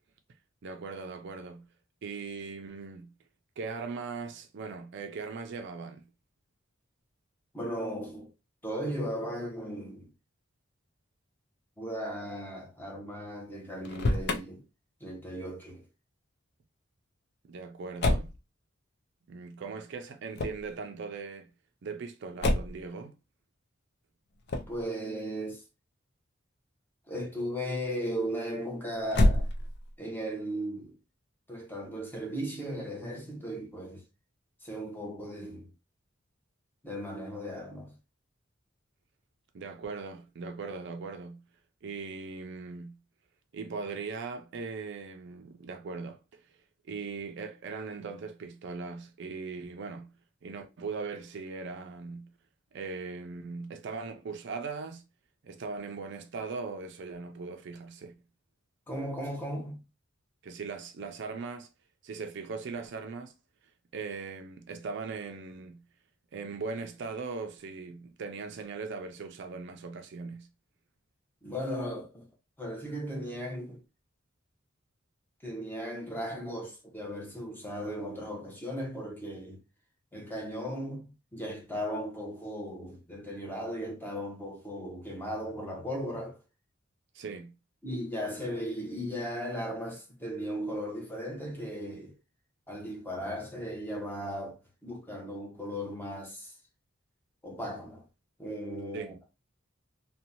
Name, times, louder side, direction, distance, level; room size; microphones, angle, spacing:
voice 1, 0.6-1.7 2.0-3.1 3.6-6.1 17.4-18.3 19.3-21.5 21.8-23.1 39.5-41.4 41.8-43.0 43.5-46.4 46.8-50.1 50.4-52.3 52.7-55.0 55.4-58.1 60.4-61.7 62.0-63.3 63.9-65.8 66.3-70.5 87.1-87.5 98.9-99.2, right 4 dB, 60° right, 0.4 m, -39 dB
voice 2, 7.5-8.3 8.6-10.1 11.8-14.6 15.0-15.8 24.7-25.6 27.1-29.5 30.0-31.0 31.5-34.0 34.6-35.7 36.8-38.0 58.9-59.8 71.4-72.3 72.6-73.8 75.4-79.6 80.1-86.4 87.8-92.2 92.7-96.5 97.4-98.0 98.4-99.2, equal, 10° left, 0.7 m, -36 dB
Motor vehicle (road), 13.7-14.4 18.0-18.4 20.3-20.7 22.4-22.8 24.4-24.8 29.0-29.9, left 1 dB, 55° left, 0.4 m, -27 dB
2.6 x 2.2 x 2.8 m
head